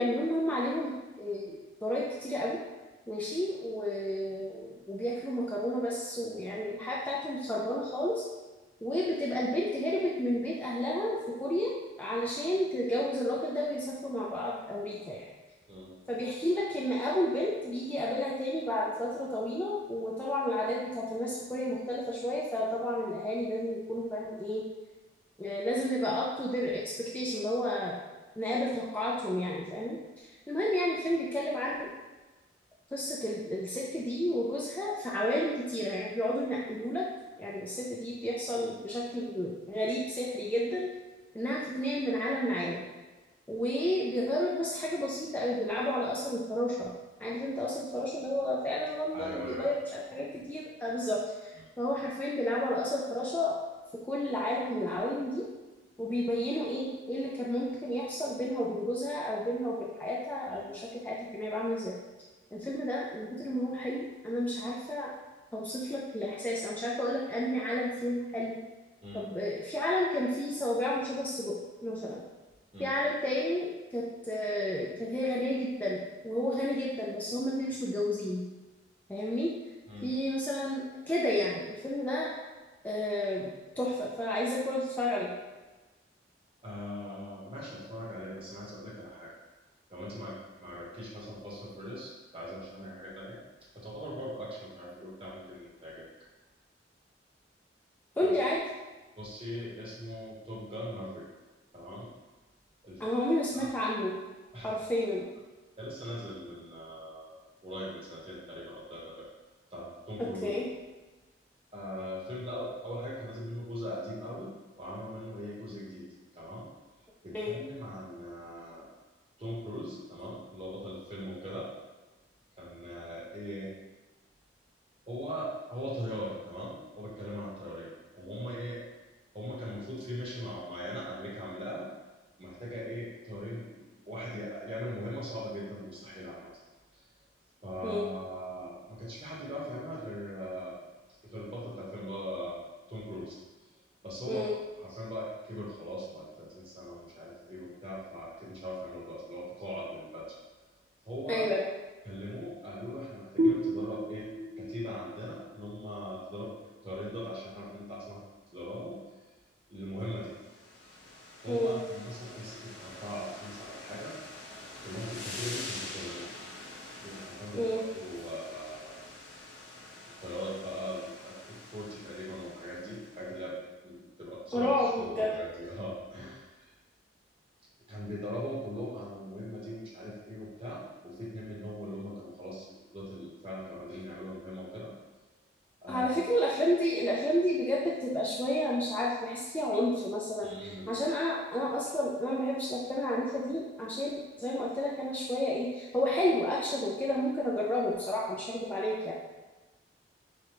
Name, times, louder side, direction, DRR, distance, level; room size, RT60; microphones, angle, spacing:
voice 1, 0.0-2.6 3.1-8.2 8.8-11.7 12.0-15.3 16.1-24.6 25.4-28.0 28.4-31.9 32.9-37.1 37.4-40.9 41.3-42.8 43.5-46.9 47.2-53.6 54.0-55.4 56.0-62.0 62.5-65.1 65.5-68.6 69.1-71.6 71.8-72.2 72.8-78.4 79.1-79.5 80.0-82.3 82.8-85.3 98.2-98.6 103.0-104.2 104.6-105.3 110.2-110.7 117.3-117.5 137.8-138.0 144.3-144.5 151.3-151.7 161.5-161.8 167.5-167.8 174.5-175.3 185.9-199.1, left 1 dB, 10° left, -5 dB, 0.3 m, -31 dB
voice 2, 49.1-49.7 60.5-60.7 69.0-69.4 72.7-73.0 79.9-80.1 86.6-89.3 89.9-93.4 93.7-96.1 98.2-98.3 99.2-101.3 101.7-102.1 102.8-103.0 103.5-103.7 104.5-104.8 105.8-109.3 109.7-110.6 111.7-116.1 116.3-116.7 117.2-118.9 119.4-121.7 122.6-123.7 125.1-128.8 129.3-131.9 132.4-136.5 136.9-137.0 137.6-140.8 141.2-142.6 142.9-143.4 144.0-144.5 144.8-150.3 151.0-151.5 152.0-154.3 154.6-156.6 156.8-158.2 158.5-159.0 159.7-160.3 161.4-164.2 164.8-166.3 167.0-169.0 170.2-173.6 173.8-176.7 177.9-184.9 185.8-186.2 190.4-191.0, equal, 35° right, -6 dB, 1.0 m, -40 dB
sound 1, 153.4-156.8, equal, 65° right, 0.4 m, -33 dB
sound 2, 160.2-173.4, left 2 dB, 90° left, 0.7 m, -46 dB
4.9 x 2.2 x 3.0 m, 1.2 s
head